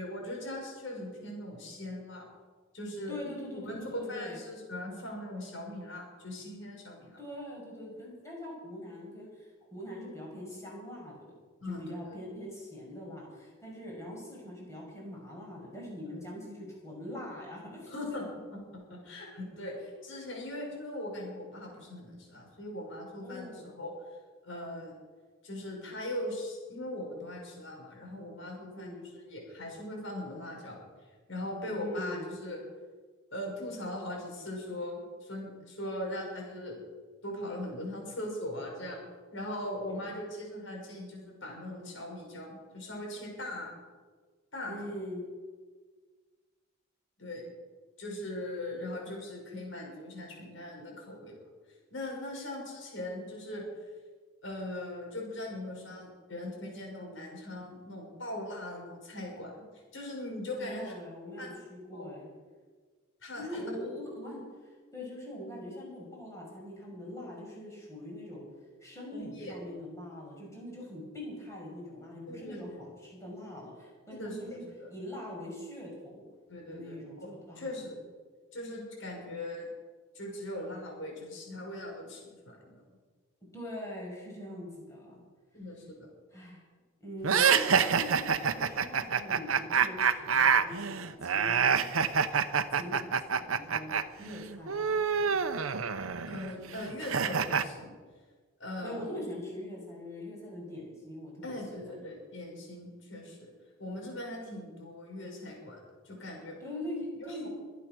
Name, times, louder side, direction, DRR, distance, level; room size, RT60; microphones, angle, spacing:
voice 1, 0.0-2.3 2.7-3.2 3.5-3.8 4.1-7.2 11.6-12.1 16.1-16.2 17.9-19.7 20.0-23.9 24.4-24.9 25.4-30.8 31.3-32.6 33.3-36.8 37.2-39.0 39.3-43.7 44.5-44.8 47.2-47.4 48.0-51.3 51.9-53.6 54.4-59.6 59.9-60.9 61.4-61.6 61.9-62.1 63.2-63.6 69.1-69.6 72.3-72.8 74.1-74.9 76.5-78.0 78.5-79.7 80.1-82.8 85.5-86.1 96.3-97.9 98.6-99.1 101.4-103.5 103.8-105.8 106.0-106.6 107.2-107.5, left 1 dB, 65° left, -1 dB, 5.7 m, -40 dB
voice 2, 3.1-4.4 7.2-11.3 11.6-18.2 23.2-23.7 28.7-29.0 31.6-32.3 44.6-45.2 60.6-62.3 63.3-64.4 64.9-68.5 68.8-74.6 74.9-76.2 76.7-77.7 82.0-82.1 83.5-85.2 86.3-86.6 87.0-92.1 92.7-93.9 94.2-95.4 98.8-101.6 106.6-107.5, left 1 dB, 15° left, -3 dB, 6.0 m, -42 dB
sound 1, 87.2-94.0 94.3-97.6, right 6 dB, 85° right, 0.8 m, -27 dB
24.0 x 8.4 x 6.1 m, 1.5 s
head